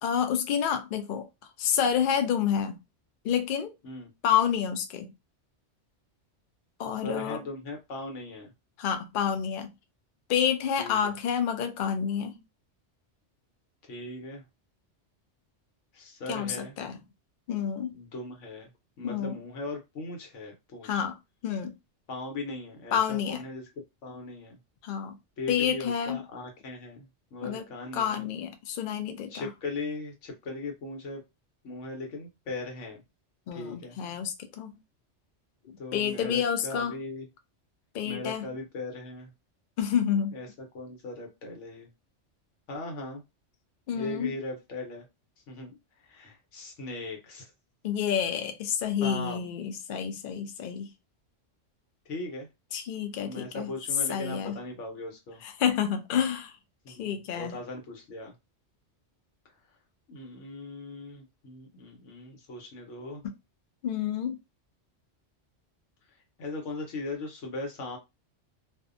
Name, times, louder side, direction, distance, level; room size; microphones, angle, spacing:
voice 1, 0.0-2.8 3.2-3.7 4.2-5.1 6.8-7.4 8.8-9.7 10.3-12.4 16.3-17.0 17.5-17.9 19.0-19.4 20.8-21.2 21.4-21.7 22.9-23.4 24.8-25.2 25.5-26.2 27.4-29.5 33.5-34.8 35.9-37.0 37.9-38.5 39.8-40.4 43.9-44.3 47.8-50.9 52.7-53.7 54.1-54.6 55.4-56.6 56.9-57.6 63.8-64.4, left 8 dB, 60° left, 0.6 m, -29 dB
voice 2, 7.0-8.5 10.8-11.1 13.9-14.4 15.9-16.7 17.9-18.7 19.0-21.0 22.1-23.6 24.0-24.6 25.4-27.1 27.3-28.2 29.3-31.2 31.6-33.0 33.5-34.0 35.8-37.3 38.0-39.3 40.3-41.9 42.7-43.2 43.9-45.0 45.5-47.5 49.0-49.4 52.1-52.5 53.2-55.4 56.8-58.3 60.1-63.2 66.4-68.0, left 2 dB, 85° left, 1.2 m, -39 dB
2.6 x 2.1 x 2.4 m
omnidirectional pair, 1.2 m